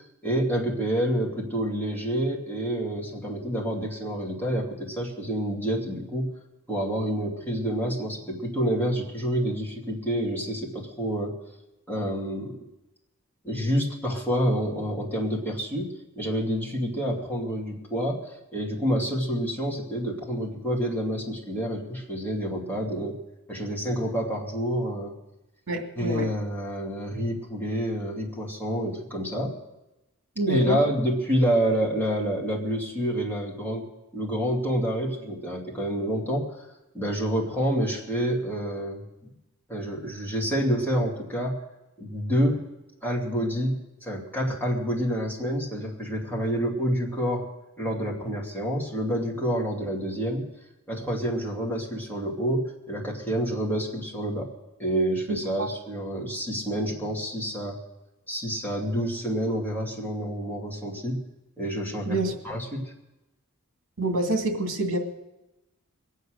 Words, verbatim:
et un ppl, heu, plutôt léger et heu, ça me permettait d'avoir d'excellents résultats et à côté de ça, je faisais une diète du coup pour avoir une prise de masse. Moi, c'était plutôt l'inverse, j'ai toujours eu des difficultés et je sais, c'est pas trop, heu, hem, juste parfois en en en termes de perçu, mais j'avais des difficultés à prendre du poids et du coup, ma seule solution, c'était de prendre du poids via de la masse musculaire et du coup, je faisais des repas de bah, je faisais cinq repas par jour, heu Ouais, et ouais. heu, riz, poulet, heu, riz, poisson, des trucs comme ça et D'accord. là, depuis la la la la la blessure et la grande le grand temps d'arrêt, parce que je m'étais arrêté quand même longtemps, bah, je reprends mais je fais, heu, enfin je je j'essaye de faire en tout cas deux half body, enfin quatre half body dans la semaine. C'est-à-dire que je vais travailler le haut du corps lors de la première séance, le bas du corps lors de la deuxième, la troisième je rebascule sur le haut et la quatrième je rebascule sur le bas et je fais ça D'accord. sur, heu, six semaines, je pense, six à six à douze semaines, on verra selon mon mon ressenti et je changerai Bien sûr. par la suite. Bon, bah, ça, c'est cool, c'est bien.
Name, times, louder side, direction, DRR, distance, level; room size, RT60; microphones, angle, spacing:
voice 1, 0.2-6.3 6.7-11.4 11.9-12.6 13.4-23.2 23.5-25.1 26.0-29.6 30.4-33.9 34.1-36.6 36.9-39.0 39.7-41.6 42.0-42.7 43.0-47.5 47.8-50.5 50.9-54.5 54.8-57.8 58.3-61.2 61.6-62.2 62.4-62.9, equal, 10° left, -3 dB, 2.6 m, -28 dB
voice 2, 25.7-26.3 30.4-30.8 55.3-55.7 62.1-62.3 64.0-65.0, right 2 dB, 60° right, 3 dB, 2.3 m, -27 dB
21.5 x 8.3 x 6.6 m, 0.98 s
head